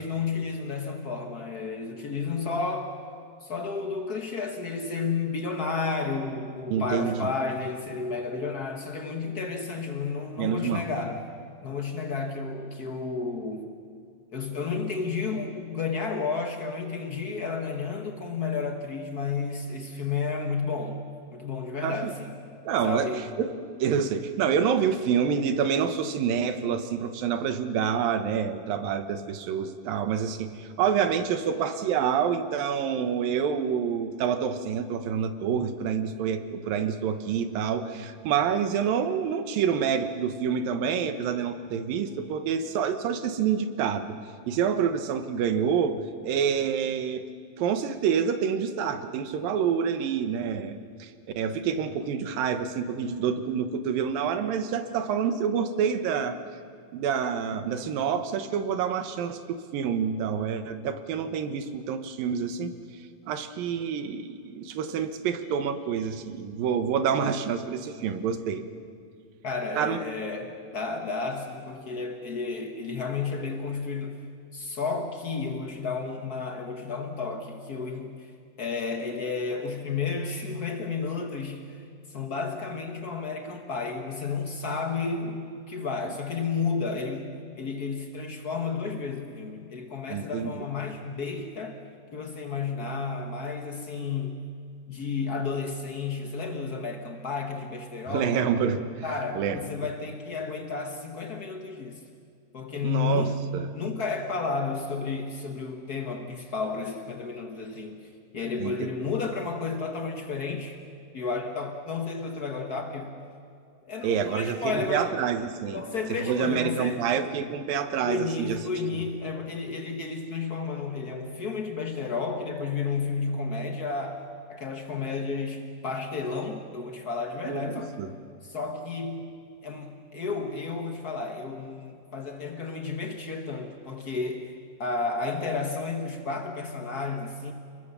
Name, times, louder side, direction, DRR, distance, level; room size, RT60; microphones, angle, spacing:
voice 1, 0.0-3.0 3.4-11.3 11.6-13.8 14.3-21.0 21.3-22.4 22.8-23.3 69.4-74.2 74.5-78.3 78.6-81.8 82.1-87.3 87.6-91.8 92.1-94.4 94.9-98.5 99.0-102.0 102.5-103.4 103.7-110.8 111.1-113.2 113.8-115.1 115.7-117.0 118.0-124.2 124.5-128.0 128.4-129.3 129.6-134.5 134.8-137.5, left 4 dB, 85° left, 4 dB, 0.8 m, -32 dB
voice 2, 6.7-7.3 10.4-10.9 21.8-22.1 22.6-23.5 23.8-44.2 44.5-46.0 46.2-47.3 47.6-56.4 56.9-62.7 63.3-68.6 69.8-70.0 90.1-90.5 98.1-98.9 99.3-99.6 102.8-103.3 103.5-103.7 108.6-108.7 114.0-115.8 116.2-118.6 127.4-128.1, right 7 dB, 90° right, 9 dB, 3.0 m, -27 dB
30.0 x 20.5 x 6.9 m, 2.2 s
omnidirectional pair, 3.9 m